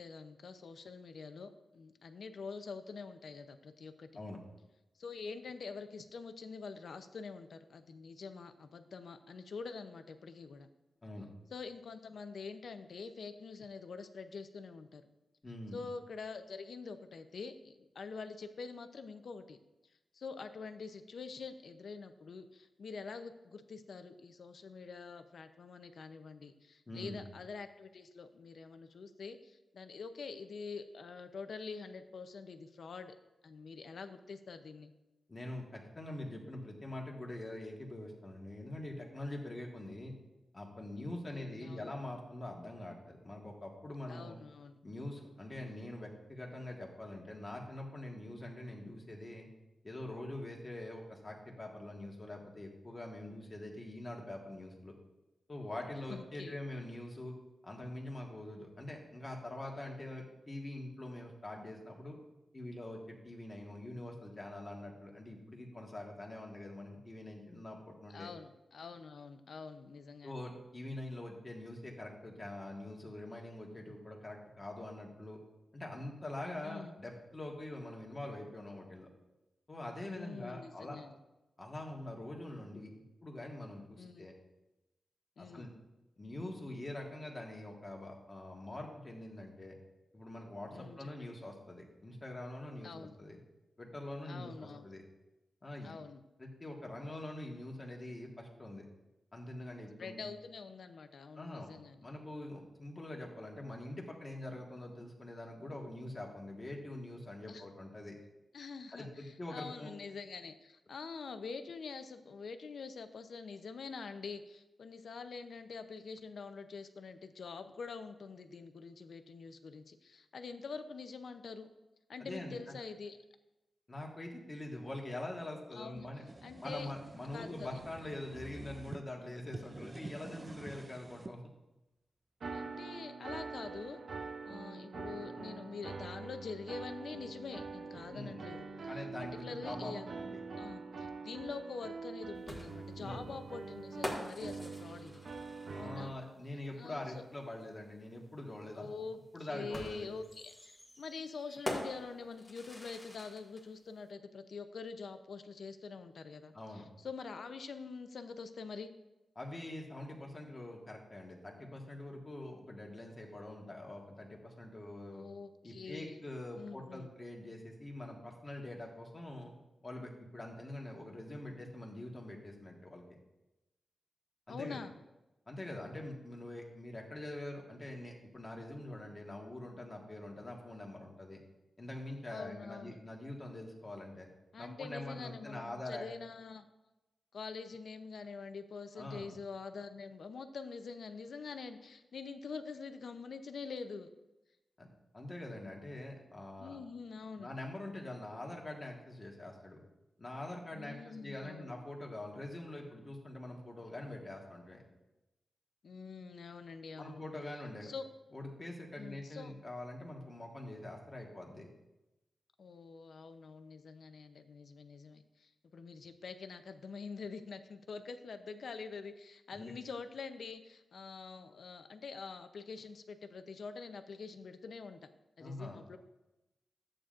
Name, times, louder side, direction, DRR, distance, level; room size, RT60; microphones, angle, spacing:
voice 1, 0.0-4.1 5.0-10.7 11.5-15.0 15.7-19.6 20.1-33.1 33.4-34.9 41.3-41.9 44.1-44.8 56.1-56.6 68.1-70.4 76.6-76.9 80.0-81.1 84.0-84.3 85.4-85.7 90.7-91.4 92.8-93.1 94.2-94.9 95.8-96.2 100.0-102.1 107.5-107.7 108.5-121.7 122.1-123.2 125.7-126.1 126.4-126.9 127.3-127.8 132.5-134.0 134.4-138.7 138.9-140.1 140.6-145.2 145.8-146.1 146.8-147.2 148.7-149.2 149.5-158.9 165.1-166.2 166.6-167.1 174.5-174.9 182.3-183.0 184.5-186.6 187.3-194.1 196.6-197.5 200.7-201.7 205.8-207.2 207.8-208.1 209.0-209.5 212.6-225.1 225.4-226.0, left 5 dB, 65° left, 8 dB, 0.6 m, -46 dB
voice 2, 15.4-15.8 26.9-27.2 35.3-40.1 40.5-44.4 44.8-49.5 49.8-54.9 55.5-57.3 57.6-62.2 62.5-68.3 70.2-75.4 75.7-79.1 79.7-81.0 81.6-82.9 83.2-84.3 85.4-85.7 86.2-89.7 90.1-93.4 93.8-95.0 95.6-95.9 96.4-98.9 99.3-100.2 101.3-101.7 102.0-108.1 108.9-109.9 122.2-122.7 123.9-126.2 126.6-131.4 138.1-138.4 138.9-140.4 143.0-143.3 145.7-149.1 149.3-150.1 156.5-156.8 159.3-165.3 165.6-169.5 169.8-173.0 174.5-174.8 175.5-181.4 181.8-184.3 184.6-186.1 189.0-189.3 194.8-194.9 195.1-196.8 197.4-199.8 200.2-204.8 207.0-207.9 208.3-211.7 219.5-219.7 225.4-225.8, left 1 dB, 25° left, 0 dB, 1.5 m, -44 dB
sound 1, 125.9-129.0 129.4-131.4, right 2 dB, 20° right, 0.3 m, -49 dB
sound 2, 132.4-146.1, right 4 dB, 60° right, 0.7 m, -45 dB
sound 3, 142.5-146.1 147.6-147.7 149.7-153.6, left 1 dB, 5° left, 1.8 m, -44 dB
13.5 x 8.8 x 2.5 m, 0.98 s
wide cardioid pair, 180°, 0 cm